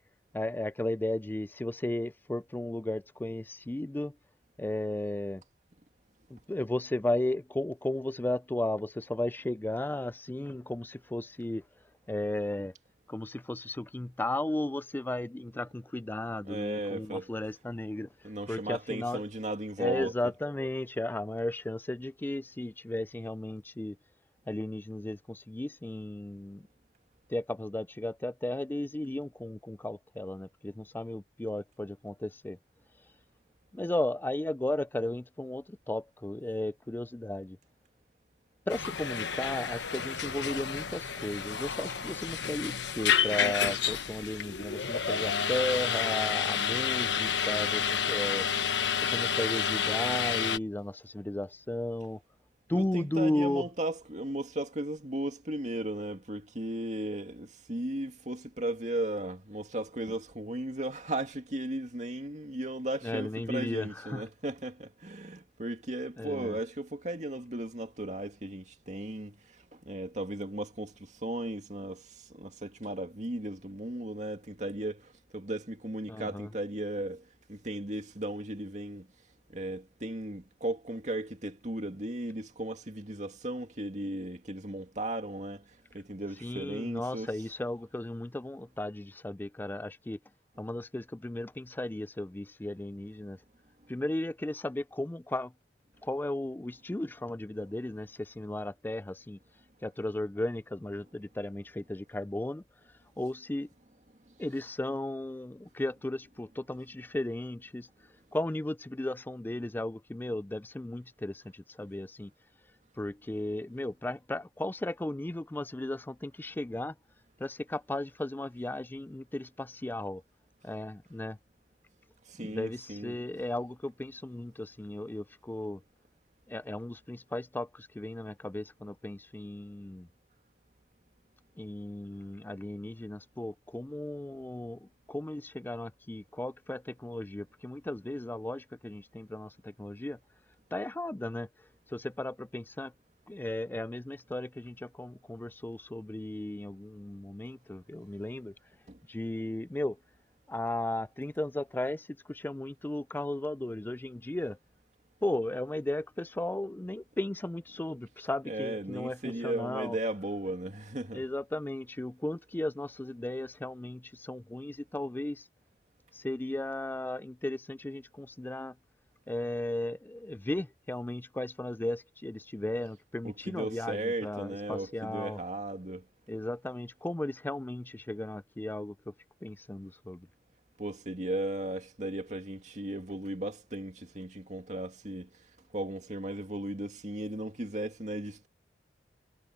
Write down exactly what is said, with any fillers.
É, é aquela ideia de se você for para um lugar desconhecido, é, você vai, como, como você vai atuar? Você só vai chegar assim, como se fosse, é, como se fosse o seu quintal, ou você vai entrar com cuidado, né, É, como uma pra floresta negra? não Porque chamar afinal, atenção de nada em é volta. exatamente, a a maior chance é de que se tivessem realmente alienígenas, eles conseguissem ter a capacidade de chegar até a Terra, eles iriam com, com cautela, né? Porque eles não sabem o pior que pode acontecer. Mas ó, aí agora, cara, eu entro para um outro tópico, é curiosidade. Para se comunicar, acho que a gente envolveria muitas coisas. Você acha que você mostraria o quê para um alienígena? Você mostraria a terra, a música, você, é, você mostraria os lugares, a nossa civilização, Eu tentaria tudo? montar as- mostrar as coisas boas primeiro, né? Porque se fosse pra ver a- mostrar as coisas ruins, eu acho que eles nem iam dar É, ele chance nem pra viria. gente, né? Porque, pô, eu É, acho que eu focaria nas belezas naturais que a gente tem, é, talvez algumas construções, nas, nas sete maravilhas do mundo, né? Tentaria, se eu pudesse me comunicar, aham. tentaria entender se da onde ele vem, é, tem qual, como que é a arquitetura deles, como a civilização que, ele, que eles montaram, né? Para entender as Sim, nossa, diferenças. isso é algo que eu tenho muita vontade de saber, cara. Acho que é uma das coisas que eu primeiro pensaria se eu visse alienígenas. Primeiro eu iria querer saber como, qual, qual é o, o estilo de forma de vida deles, né? Se é similar à Terra, assim, criaturas orgânicas majoritariamente feitas de carbono, ou se eles são criaturas, tipo, totalmente diferentes. Qual o nível de civilização deles é algo que, meu, deve ser muito interessante de saber, assim. Porque, meu, pra, pra- qual será que é o nível que uma civilização tem que chegar para ser capaz de fazer uma viagem interespacial? É, né? Sim, Deve sim. ser, é algo que eu penso muito, assim, eu, eu fico, é, é um dos principais tópicos que vem na minha cabeça quando eu penso em, em alienígenas, pô, como, como eles chegaram aqui, qual que foi a tecnologia? Porque muitas vezes a lógica que a gente tem para nossa tecnologia tá errada, né? Se você parar para pensar, é, é a mesma história que a gente já con- conversou sobre em algum momento, eu me lembro, de, meu, há trinta anos atrás se discutia muito carros voadores. Hoje em dia, pô, é uma ideia que o pessoal nem pensa muito sobre, sabe que, É, que não nem é seria uma funcional. ideia boa, né? Exatamente, o quanto que as nossas ideias realmente são ruins e talvez seria interessante a gente considerar é, ver realmente quais foram as ideias que eles tiveram, que O que permitiram a deu viagem certo, para né? O que deu espacial, errado. exatamente como eles realmente chegaram aqui, é algo que eu fico pensando sobre. Pô, seria. Acho que daria pra gente evoluir bastante se a gente encontrasse com algum ser mais evoluído assim e ele não quisesse, né,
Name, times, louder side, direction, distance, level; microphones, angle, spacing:
voice 1, 0.3-4.1 4.6-5.4 6.3-11.6 12.1-12.7 13.1-18.1 18.5-19.2 19.8-24.0 24.5-26.6 27.3-32.6 33.7-37.6 38.7-48.5 49.0-52.2 52.7-53.6 63.0-64.2 66.2-66.6 76.1-76.5 86.4-90.2 90.6-93.4 93.9-95.5 96.0-99.4 99.8-102.6 103.2-103.7 104.4-107.9 108.3-112.3 113.0-116.9 117.4-120.2 120.6-121.4 122.4-125.8 126.5-130.1 131.6-140.2 140.7-141.5 141.9-142.9 143.3-148.5 149.1-150.0 150.5-154.6 155.2-160.0 161.1-165.5 166.1-168.7 169.3-175.4 176.3-179.0 179.4-180.3, left 1 dB, 10° left, 0.3 m, -35 dB
voice 2, 16.4-17.3 18.2-20.1 52.7-79.1 79.5-85.6 85.9-87.3 122.3-123.2 148.9-149.0 158.5-161.2 173.2-176.0 180.8-185.3 185.7-188.5, right 1 dB, 40° right, 2.3 m, -36 dB
sound 1, 38.7-50.6, left 7 dB, 85° left, 1.1 m, -30 dB
head